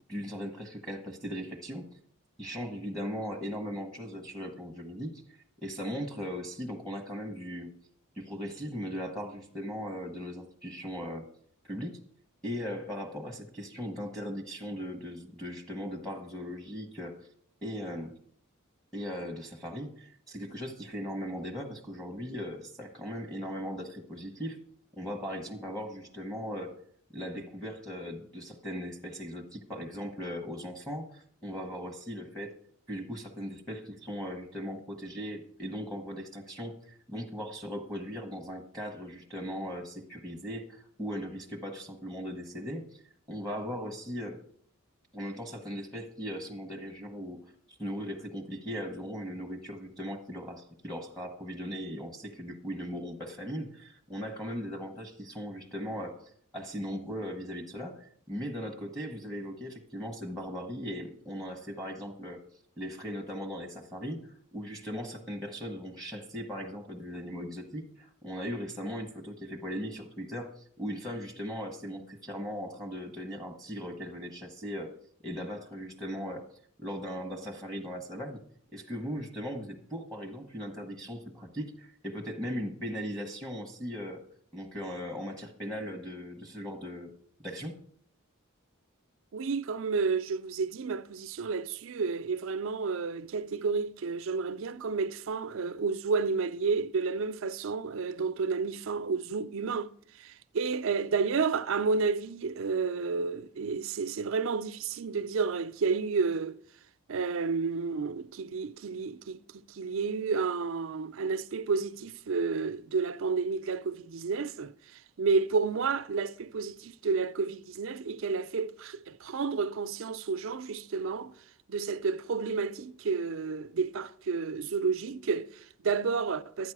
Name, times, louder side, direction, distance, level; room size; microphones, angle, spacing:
voice 1, 0.0-1.9 2.4-5.2 5.6-7.8 8.1-11.3 11.7-12.0 12.4-17.3 17.6-18.2 18.9-24.6 25.0-26.8 27.1-32.6 32.9-43.0 43.3-44.4 45.1-62.4 62.8-75.0 75.2-76.5 76.8-78.5 78.7-84.2 84.5-87.1 87.4-87.8, equal, ahead, 1.1 m, -38 dB
voice 2, 89.3-99.9 100.2-106.6 107.1-114.7 115.2-121.3 121.7-126.7, right 4 dB, 65° right, 0.5 m, -31 dB
12.5 x 9.4 x 4.7 m
head